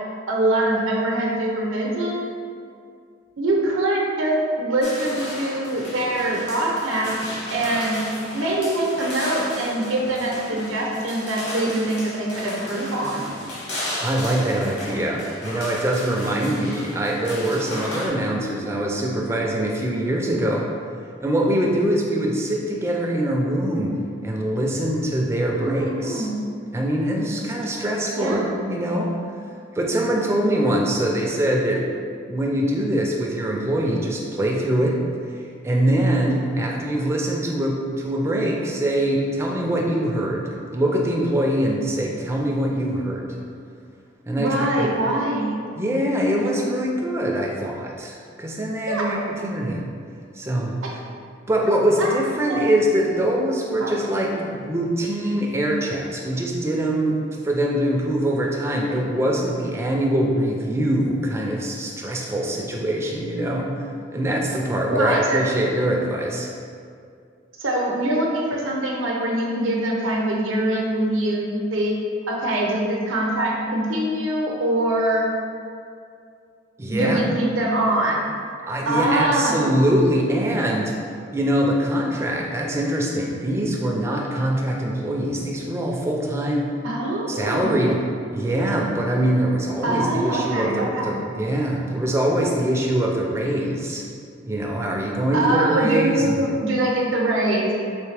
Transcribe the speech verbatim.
a lot of apprehensive or venting, you could just listen to their broadcast and maybe take some notes and give them as suggestions as to things that they could improve on. I like that idea. You know, it does remind me, I, there were some other announcers I was supervising a few years ago. And what we would do is we would sit together in a room and listen to their breaks. I mean, it's kind of stressful, you know? But someone told me once, so they said that when you do this with your employee, you just play through it. And then, after you've listened to a, to a break, say, tell me what you heard. Look at the employee and say, tell me what you heard. And I tried. Right, right. Yeah, it was really good, I thought. Because then they had the opportunity. So, but what was different is that those were just like routine air checks. We just did them for them to improve over time. It wasn't the annual review kind of stressful situation, you know? And that's the part where I appreciate your advice. So you're looking for something like where you can give them kind of a year-end review and see, okay, does this contract continue or yeah. do we keep them on? Uh, yeah, ah. absolutely. And, you know, the contract, that's interesting. These were not contract employees. These were all full-time oh. salaried. Yeah, but I mean, there was always oh, the issue okay. of the, the, yeah, there was always the issue of the raise. You know, are you going to oh, get a raise? Do, do they get the raise?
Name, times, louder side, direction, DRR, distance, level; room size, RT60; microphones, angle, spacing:
voice 1, 0.3-2.2 3.4-7.2 7.5-8.0 8.3-13.3 25.6-26.4 28.2-28.5 44.4-45.5 48.9-49.0 52.0-52.1 52.5-52.6 53.8-53.9 64.8-65.4 67.6-72.0 72.3-75.2 76.9-78.2 78.9-79.6 86.8-87.8 89.8-91.2 95.3-97.7, right 1 dB, 85° right, -2 dB, 0.6 m, -23 dB
sound 1, 4.8-18.1, left 1 dB, 60° left, 1.1 m, -34 dB
voice 2, 14.0-20.7 21.2-23.9 24.2-26.3 26.7-29.1 29.7-32.0 32.3-35.0 35.3-43.4 44.3-44.9 45.8-49.8 50.3-50.8 51.5-66.5 76.8-77.2 78.7-80.9 81.3-86.7 87.3-88.0 88.3-94.0 94.4-96.4, right 1 dB, 15° right, -1 dB, 0.3 m, -23 dB
3.4 x 3.1 x 3.2 m, 2.3 s
head